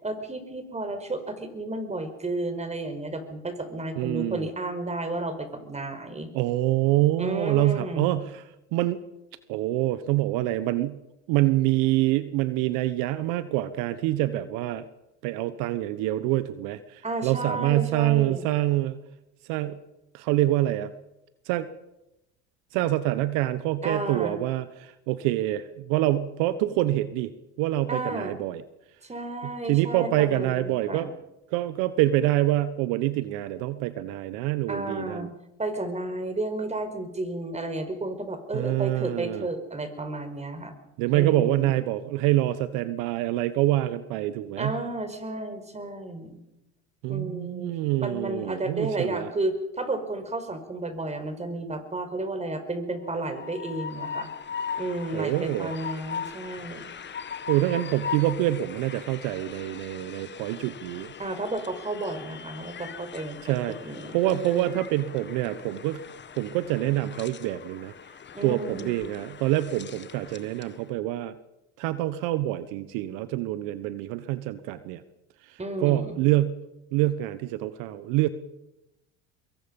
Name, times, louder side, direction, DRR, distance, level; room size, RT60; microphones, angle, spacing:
voice 1, 0.0-6.3 7.2-8.1 17.0-18.5 23.8-24.4 27.9-28.3 29.0-31.1 34.7-35.3 35.6-40.7 41.1-41.7 44.6-46.4 47.1-47.7 48.0-54.3 54.8-56.9 61.2-64.8 68.3-69.1 75.6-76.2, right 2 dB, 20° right, 8 dB, 5.1 m, -32 dB
voice 2, 4.0-4.5 6.3-8.4 8.7-9.0 9.5-11.0 11.3-14.8 15.2-19.0 19.5-19.8 20.1-20.9 21.4-21.7 22.7-27.3 27.6-28.6 29.7-31.1 31.5-35.3 38.5-39.5 41.0-44.8 47.0-49.3 55.1-55.7 57.5-61.1 63.4-63.8 64.1-66.0 66.4-67.9 68.4-71.3 71.8-75.0 75.5-76.6 76.9-78.3, right 15 dB, 70° right, 14 dB, 1.2 m, -26 dB
Train, 53.0-70.8, left 7 dB, 35° left, 1.6 m, -40 dB
25.0 x 22.5 x 5.4 m, 0.91 s
hypercardioid pair, 75°, 33 cm